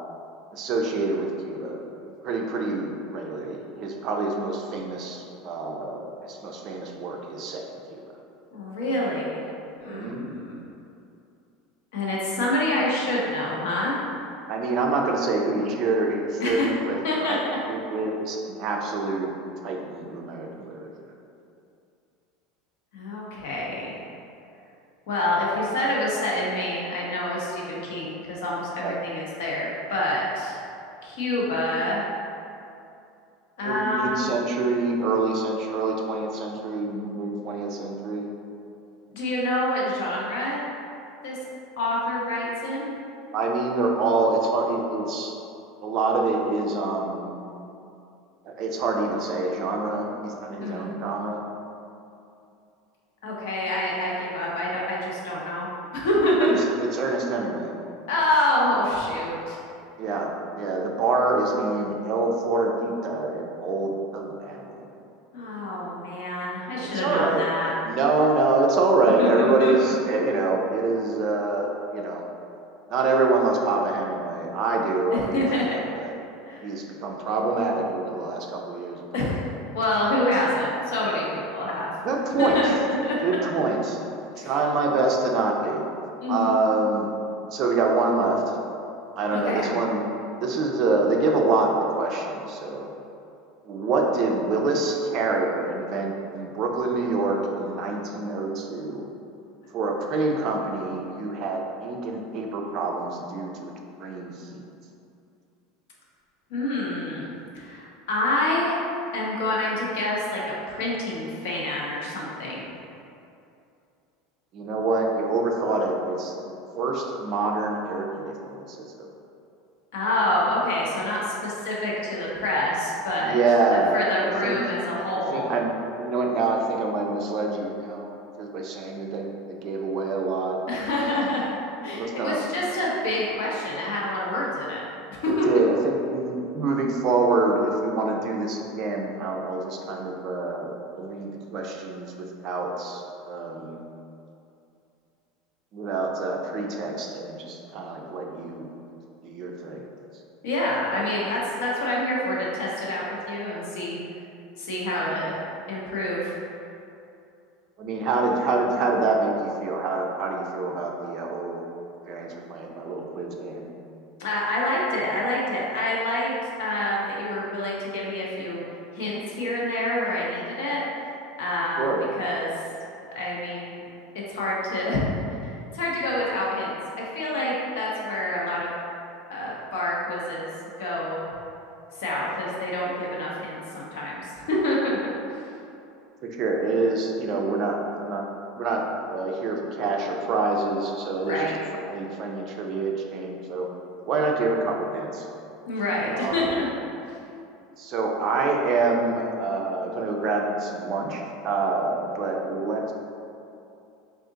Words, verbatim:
associated with Cuba pretty pretty regularly. His probably his most famous uh, his most famous work is set in Cuba. Hmm. And it's somebody I should know, huh? I mean, I'm not going to say who you should or who you shouldn't, but it was an absolute titan in American literature. Okay. Well, if you said it was set in Maine, I'd know it was Stephen King because almost everything is there. But Cuba, um, Mid-century, early century, early twentieth century, mid twentieth century. do you know what genre this author writes in? I mean, they're all. It's hard. It's a lot of it is. Um, it's hard to even say a genre. He's not his own Mm. genre. Okay, I, I give up. I don't, I just don't It's, know. it's Ernest Hemingway. Oh, shoot. Yeah, yeah. The bar is named El Fortito in Old Oak Avenue. Oh, man. I should It's have all known right. that. No, no, it's all right. Everybody's, eh, you know, it is, uh, you know, not everyone loves Papa Hemingway. I do. I do love Hemingway. He's become problematic over the last couple of years. Well, who hasn't? So many people have. Good point. Good point. Trying my best to not be. Mhm. Um, so we got one left. I don't know. This Okay. one, this is, uh, they give a lot of the questions. So, what did Willis Carrier invent in Brooklyn, New York in nineteen oh two for a printing company who had ink and paper problems due to extreme heat? Hmm. I am going to guess like a printing fan or something. You know what? You overthought it. It's the first modern air conditioning system. Oh, okay. So not specific to the press, but Yeah, for I the think room as a I think whole. I you know what now I think I might have misled you now just by saying that they, they gave away a lot. Let's It was not. just a big question. It had a lot of words in It it. did. I think moving forward, if we want to do this again, I'll, I'll just kind of uh, read the questions without um, without uh, pretext and just kind of like let you do your thing. Yeah, I mean that's that's what I'm here for, to test it out with you and see see how to improve. I mean, how did how did how did that make you feel? How how do you feel about the uh, whole experience with my my little quiz game? Uh, I liked it. I liked it. I liked uh, that you were willing to give me a few hints here and there where I needed it, um, Sure. because I mean it's hard to it's hard to go without hints. I feel like that's where a lot of uh, bar quizzes go south, is they don't give enough hints sometimes. For sure, it is. You know, we're not we're not we're not uh, here for cash or prizes, so it's just a Right. friendly friendly trivia exchange. So why not give a couple hints? Right. Um, so I am uh, going to go grab some lunch, uh, but let's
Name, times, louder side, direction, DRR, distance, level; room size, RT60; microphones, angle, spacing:
voice 1, 0.5-1.8 2.2-8.0 9.9-10.2 14.5-17.4 17.7-19.3 19.6-20.9 28.8-29.0 33.6-38.3 43.3-45.3 45.8-47.3 48.4-51.4 56.4-56.6 56.8-57.7 60.0-64.9 66.8-67.4 67.8-72.2 72.9-76.1 76.6-79.4 82.0-82.7 83.2-85.8 86.3-87.1 87.5-88.4 89.2-90.0 90.3-92.9 93.7-99.1 99.7-103.7 104.0-104.6 114.5-119.1 123.2-124.6 125.3-130.6 131.9-132.4 135.3-143.8 145.7-148.7 149.2-149.8 150.9-151.0 157.8-161.7 162.1-163.7 171.8-172.0 186.2-188.2 188.6-193.7 194.1-195.3 196.1-196.6 197.8-202.9, right 3 dB, 40° right, 1 dB, 0.4 m, -26 dB
voice 2, 8.5-9.5 9.8-10.6 11.9-14.0 16.4-16.7 17.0-17.4 22.9-24.0 25.1-30.6 31.0-32.0 33.6-34.3 39.1-40.6 41.2-41.4 41.8-42.9 50.6-50.9 53.2-55.7 55.9-56.6 58.1-59.6 65.3-67.7 69.2-69.7 75.1-75.6 76.4-76.7 79.1-79.4 79.7-81.9 82.4-82.7 83.0-83.2 84.4-84.5 86.2-86.5 89.3-89.7 106.5-107.3 107.5-108.8 109.1-112.6 119.9-123.4 123.7-125.5 130.7-131.5 131.8-134.8 135.2-135.5 150.4-154.0 154.6-155.4 155.7-156.3 164.2-166.3 166.6-168.6 168.9-170.8 171.4-171.9 172.2-172.5 173.2-173.8 174.3-175.1 175.4-178.7 179.3-180.5 180.8-181.3 182.0-184.9 191.3-191.5 195.7-196.6, left 1 dB, 90° left, -4 dB, 0.9 m, -27 dB
3.7 x 2.5 x 3.7 m, 2.6 s
cardioid pair, 165°, 0 cm